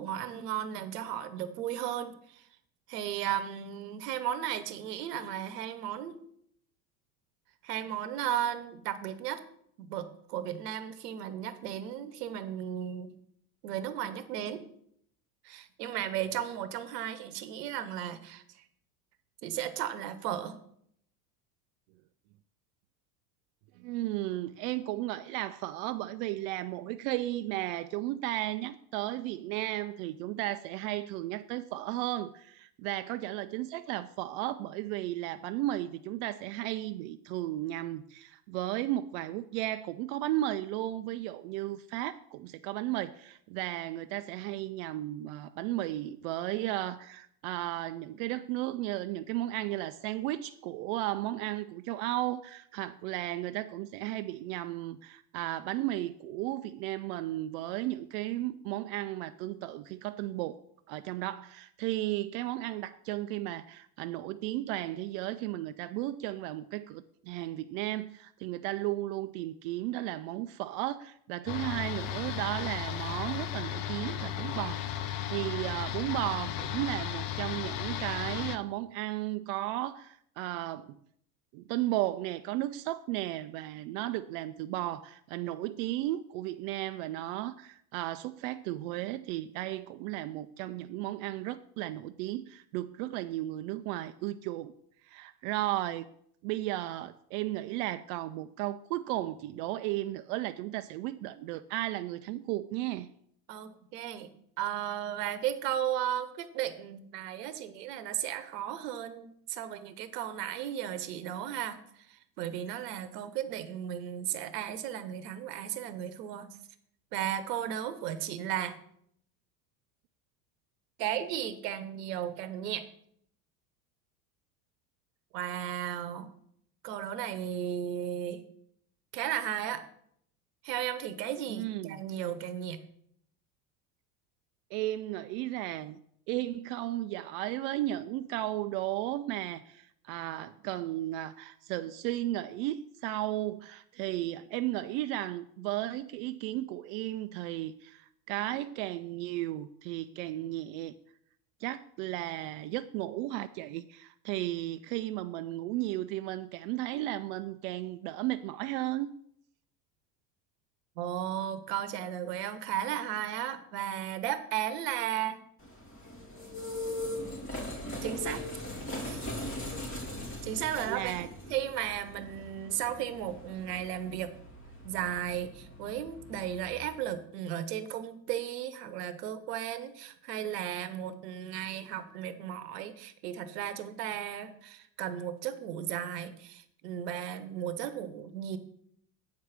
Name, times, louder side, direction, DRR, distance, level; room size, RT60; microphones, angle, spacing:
voice 1, 0.0-2.4 2.9-6.2 7.6-9.4 9.8-13.1 13.6-14.6 15.4-18.4 19.4-20.6 103.5-111.8 112.1-116.5 117.1-118.8 121.0-122.9 125.3-126.3 126.8-128.4 129.1-129.8 130.6-132.8 161.0-165.4 168.0-168.4 169.0-169.2 170.4-171.2 171.5-174.3 174.8-188.6, right 11 dB, 75° right, 12 dB, 1.0 m, -35 dB
voice 2, 23.8-81.0 81.5-94.7 95.0-96.1 96.4-103.1 131.5-132.0 134.7-136.0 136.3-150.9 151.6-159.1 170.9-171.3, right 15 dB, 55° right, 10 dB, 0.5 m, -34 dB
sound 1, 71.5-78.6, left 10 dB, 45° left, 0.7 m, -35 dB
sound 2, 165.6-177.0, left 1 dB, 25° left, 3.1 m, -40 dB
8.4 x 4.7 x 6.0 m, 0.69 s
hypercardioid pair, 85°, 48 cm